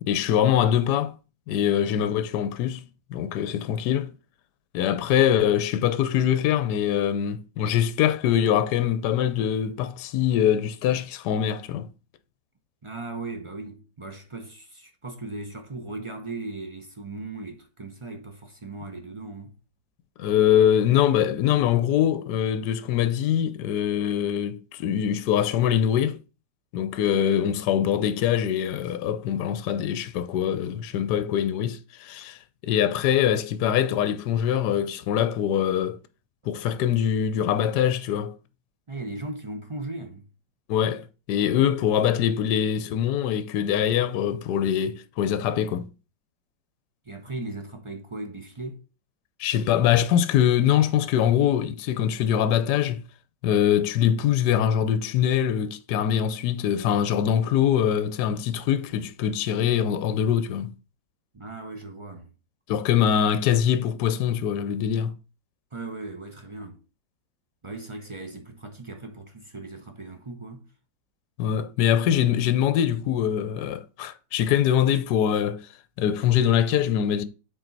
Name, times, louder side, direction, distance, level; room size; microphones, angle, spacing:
voice 1, 0.0-1.2 1.5-2.8 3.1-4.1 4.7-11.9 20.2-26.2 26.7-36.0 36.4-38.3 40.7-45.9 49.4-53.0 53.4-60.7 62.7-65.1 71.4-75.6 76.0-77.2, left 10 dB, 65° left, 1.2 m, -23 dB
voice 2, 12.8-19.5 38.9-40.3 47.1-48.8 61.3-62.3 65.7-66.8 67.6-70.7, right 2 dB, 50° right, 0.3 m, -37 dB
7.4 x 4.5 x 3.9 m
omnidirectional pair, 2.1 m